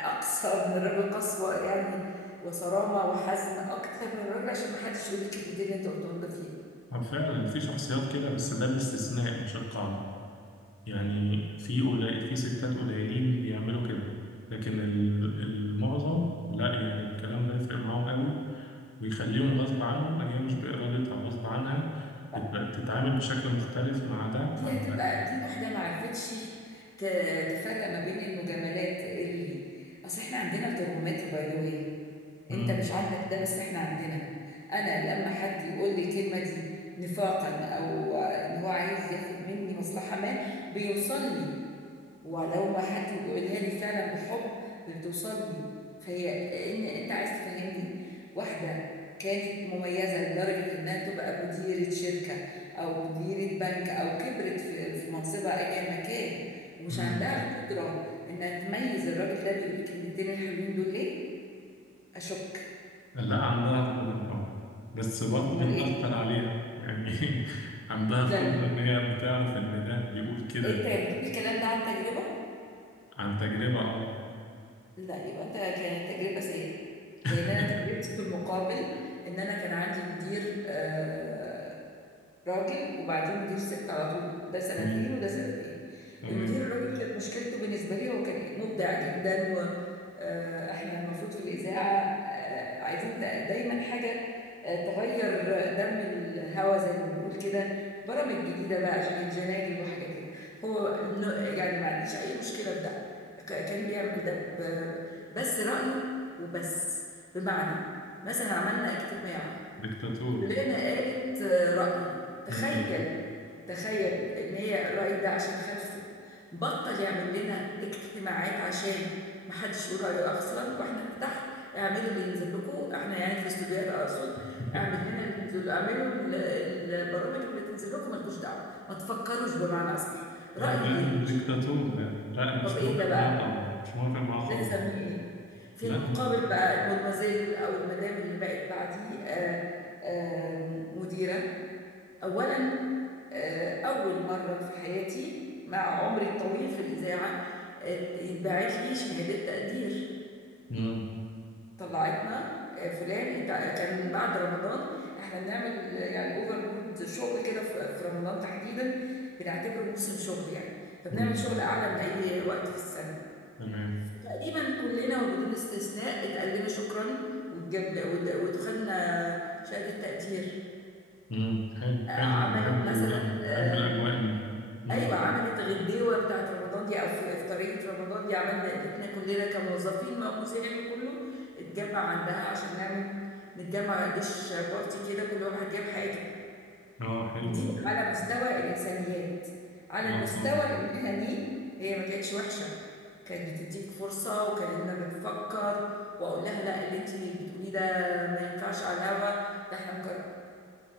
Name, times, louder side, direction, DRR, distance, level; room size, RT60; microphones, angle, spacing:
voice 1, 0.0-6.5 24.6-31.8 32.5-36.6 37.0-41.5 42.2-45.6 46.0-48.8 49.2-57.9 58.3-61.1 62.1-62.6 65.3-65.9 68.2-68.6 70.6-72.3 75.0-76.7 77.3-81.7 82.4-89.7 90.2-103.0 103.5-106.0 106.3-106.7 107.3-107.8 108.2-109.5 110.4-112.2 112.5-113.1 113.7-131.3 132.6-133.3 134.5-135.2 135.6-139.6 140.0-141.4 142.2-142.8 143.3-145.4 145.6-150.1 151.8-160.7 161.0-163.1 164.2-167.2 167.5-170.5 172.1-173.9 174.9-183.2 183.5-186.2 187.4-189.3 189.9-191.4 191.8-192.7 193.3-195.8 196.2-200.2, left 1 dB, 15° left, -4 dB, 1.6 m, -32 dB
voice 2, 6.9-10.0 10.9-14.1 14.5-18.7 19.0-22.1 22.5-25.0 32.5-32.8 56.9-57.2 63.1-64.5 64.9-70.8 73.2-74.1 77.2-77.7 84.8-85.1 86.2-86.6 109.8-110.5 112.5-112.8 124.7-124.8 130.6-134.6 135.8-136.3 150.7-151.0 161.1-161.4 163.6-163.9 171.3-174.4 174.8-175.1 187.0-187.7 190.0-190.6, left 1 dB, 90° left, 1 dB, 1.2 m, -30 dB
8.4 x 7.4 x 5.7 m, 2.4 s
head